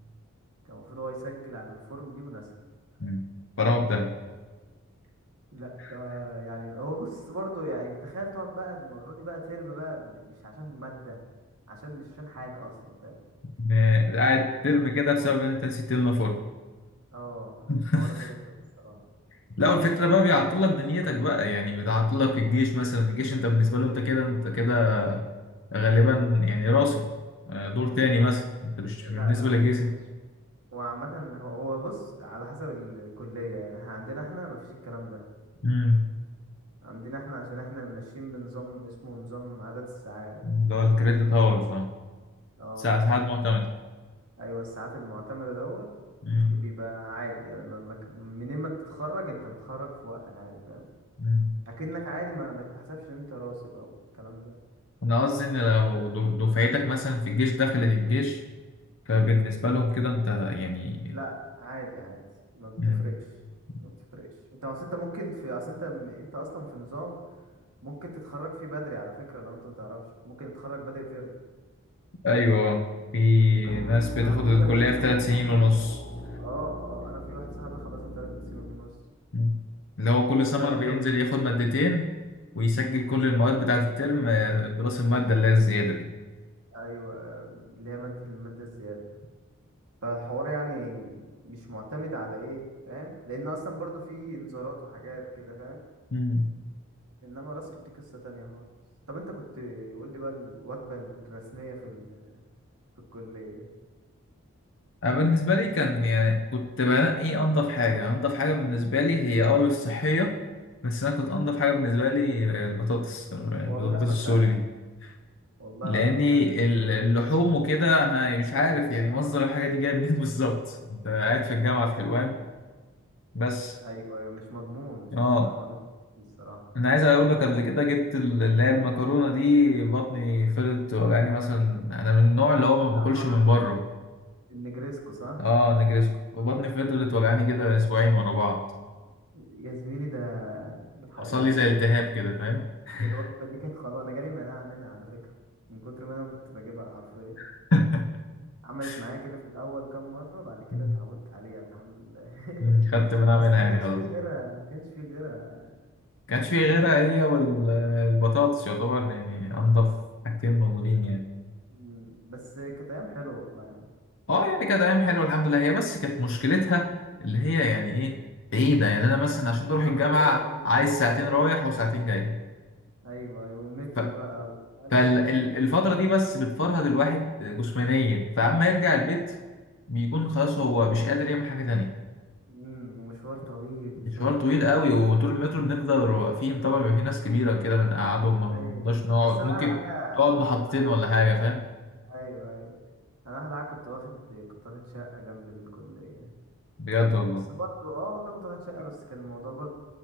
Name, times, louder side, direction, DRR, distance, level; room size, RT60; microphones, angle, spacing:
voice 1, 0.6-2.5 5.5-11.2 11.7-13.2 14.8-14.9 15.2-15.3 17.1-18.5 18.8-19.1 29.0-29.6 30.7-35.2 36.8-40.4 40.7-41.1 42.6-42.9 44.4-45.9 46.5-50.9 51.7-53.9 54.2-54.6 55.9-56.0 61.0-62.2 62.5-63.2 63.8-64.3 64.6-67.2 67.8-71.3 73.4-75.7 76.4-78.9 80.6-81.4 83.1-83.5 86.7-89.1 90.0-95.8 97.2-98.7 99.1-102.3 103.1-103.6 113.6-114.5 115.6-117.0 121.8-122.5 123.8-125.7 126.2-126.6 132.9-133.5 134.5-135.5 139.3-142.0 143.0-145.2 145.7-147.4 148.6-155.8 156.8-157.1 161.7-163.9 169.8-171.6 173.0-175.5 182.5-184.8 188.5-190.2 192.0-192.7 193.2-196.3 197.5-199.7, right 1 dB, 90° right, -1 dB, 2.2 m, -38 dB
voice 2, 3.6-4.1 5.8-5.9 13.6-16.4 17.7-18.3 19.6-25.2 25.7-27.1 27.5-29.9 35.6-36.1 40.4-41.9 42.8-43.7 46.2-46.6 51.2-51.6 55.0-58.4 59.1-61.2 62.8-63.0 72.2-72.8 73.1-76.0 79.3-79.6 80.0-82.1 82.5-86.1 96.1-96.5 105.0-110.4 110.8-114.6 115.0-115.1 115.8-122.4 123.3-123.8 125.1-125.5 126.7-133.8 135.4-138.6 141.2-143.3 147.4-148.1 148.8-149.0 150.7-151.0 152.6-154.0 156.3-160.0 160.2-161.2 164.3-166.9 167.2-168.2 168.5-172.4 174.0-174.1 174.9-179.4 179.9-181.9 184.2-189.8 190.2-191.7 196.8-197.5, left 3 dB, 55° left, 3 dB, 0.7 m, -24 dB
sound 1, 73.7-78.7, left 1 dB, 35° left, 1.5 m, -37 dB
19.0 x 7.7 x 3.0 m, 1.3 s
head